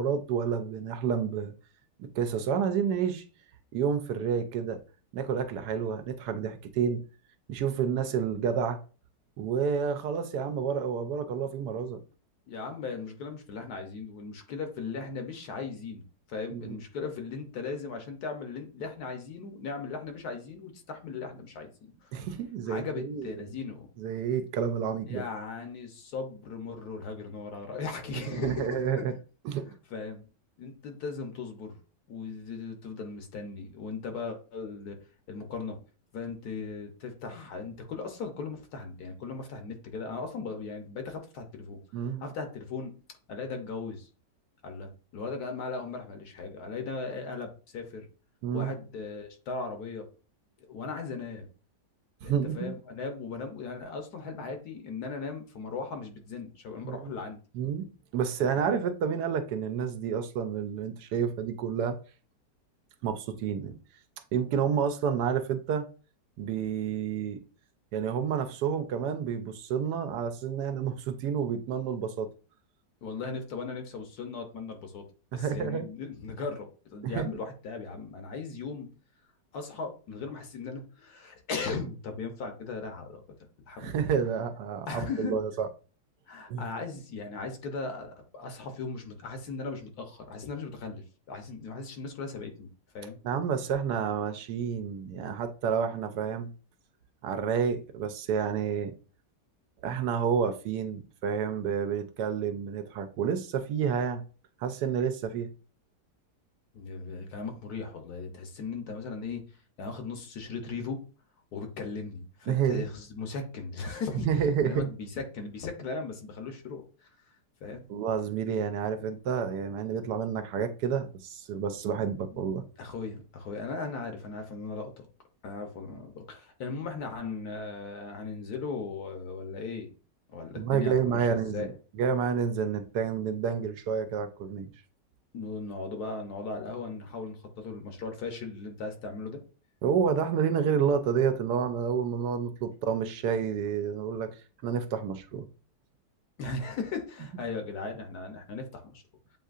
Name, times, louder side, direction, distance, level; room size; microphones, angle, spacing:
voice 1, 0.0-1.5 2.0-3.2 3.7-4.8 5.1-7.0 7.5-8.8 9.4-12.0 16.5-16.8 22.1-23.5 24.0-25.2 28.3-29.1 29.4-29.7 41.9-42.3 48.4-48.7 52.2-52.7 56.8-57.1 57.5-57.9 58.1-62.0 63.0-63.7 64.3-65.9 66.4-67.4 67.9-72.3 75.3-75.9 77.0-77.3 83.8-85.7 86.5-86.6 93.2-96.5 97.2-98.9 99.8-104.2 104.6-105.5 112.5-112.9 114.1-114.9 117.9-122.6 130.5-134.7 139.8-144.3 144.6-145.5, right 7 dB, 75° right, 1.1 m, -29 dB
voice 2, 12.5-22.2 22.7-23.9 25.1-29.0 29.7-30.3 30.6-31.8 32.1-34.9 35.3-35.8 36.1-41.8 42.2-43.0 43.3-44.1 44.6-48.1 48.5-50.1 50.6-51.5 52.2-57.4 58.4-58.8 73.0-75.0 75.3-78.9 79.5-83.2 83.7-84.0 84.9-85.4 86.3-92.7 92.9-93.2 106.7-109.4 109.8-111.0 111.5-114.3 114.6-116.8 117.6-117.9 122.8-125.1 125.4-129.9 130.3-131.7 135.3-139.4 146.4-149.0, left 4 dB, 65° left, 1.3 m, -38 dB
7.7 x 2.7 x 2.4 m
omnidirectional pair, 1.8 m